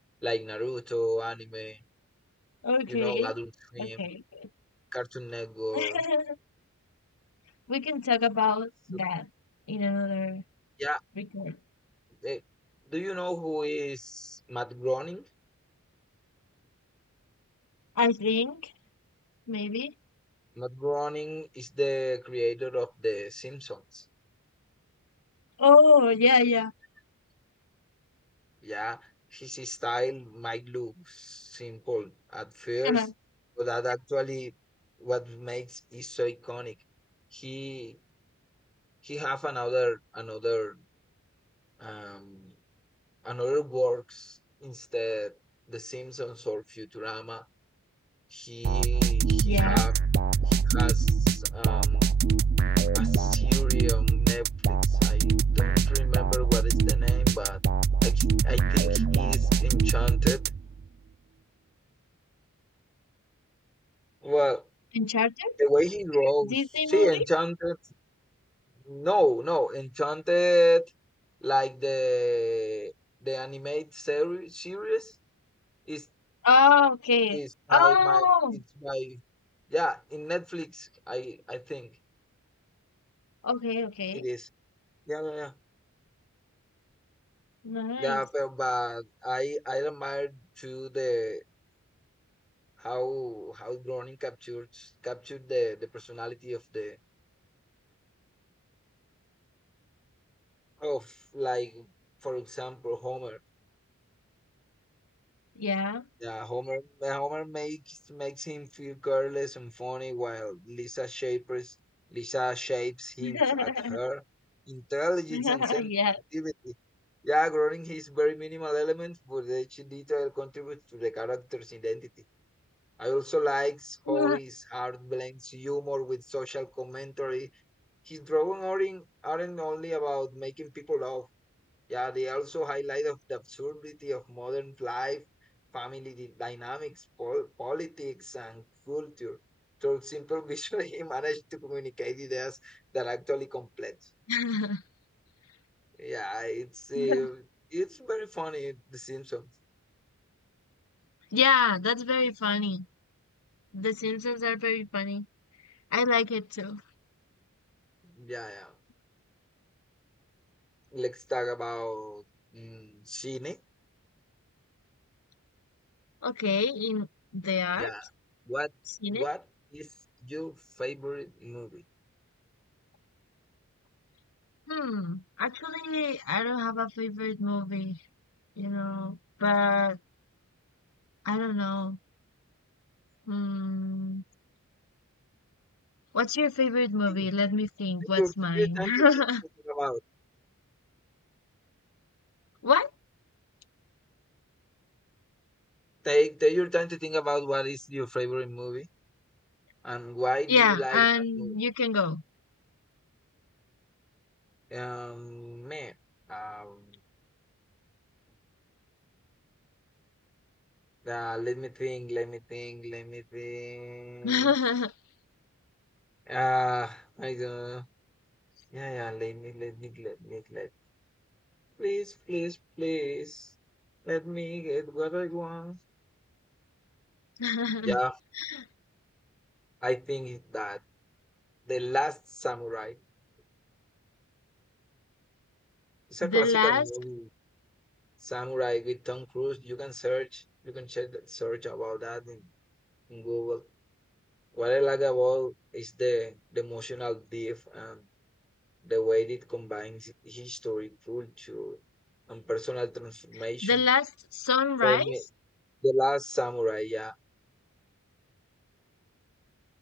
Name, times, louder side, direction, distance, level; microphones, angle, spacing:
voice 1, 0.2-1.8 2.9-4.1 4.9-6.0 10.8-11.0 12.2-12.4 12.9-15.3 20.6-24.0 28.6-33.0 33.6-34.5 35.0-36.8 37.3-38.0 39.0-40.9 41.8-42.6 43.2-45.4 45.7-47.4 48.3-49.9 50.5-52.1 52.9-57.6 58.0-60.4 64.2-64.6 65.6-67.8 68.9-70.9 71.4-72.9 73.2-75.1 75.9-76.1 77.3-78.2 78.8-79.2 79.7-81.9 84.1-84.5 85.1-85.5 88.0-91.4 92.8-97.0 100.8-101.9 102.2-103.4 106.2-111.7 112.1-114.2 114.7-115.9 116.3-116.7 117.2-122.1 123.0-127.5 128.1-131.3 131.9-135.2 135.7-139.4 139.8-144.0 146.0-147.4 147.7-149.5 158.0-158.7 160.9-162.2 162.5-163.6 167.8-168.0 168.5-168.7 169.1-169.4 169.7-169.9 170.2-171.8 187.1-187.3 188.2-188.9 189.7-190.0 196.0-198.9 199.8-201.0 201.4-201.5 204.7-206.0 206.3-207.0 211.0-214.5 216.3-217.9 218.7-220.7 221.8-223.5 224.1-225.8 227.8-228.2 229.8-230.8 231.7-233.0 236.1-237.3 238.2-242.5 243.1-243.7 244.5-248.1 248.8-251.8 252.3-253.8 254.8-255.2 255.8-257.1, equal, 5° left, 5.6 m, -32 dB
voice 2, 2.6-3.3 3.8-4.5 5.7-6.3 7.7-9.3 9.7-10.4 11.2-11.6 18.0-18.7 19.5-19.9 25.6-26.7 32.8-33.1 49.4-49.9 64.9-65.6 66.5-67.2 76.4-77.4 77.7-78.6 83.4-84.2 87.6-88.2 105.6-106.0 113.2-114.0 115.3-116.2 124.1-124.4 144.3-144.8 147.0-147.3 151.3-152.9 153.7-155.3 155.9-156.8 166.2-167.1 167.3-167.9 169.0-169.3 174.7-178.0 178.6-180.0 181.2-182.0 183.3-184.2 186.1-189.4 192.6-192.9 200.5-202.2 214.2-214.9 227.4-228.0 228.4-228.6 236.2-236.9 253.6-255.1, left 5 dB, 80° left, 0.9 m, -25 dB
sound 1, 48.6-60.8, right 6 dB, 45° right, 0.3 m, -24 dB
head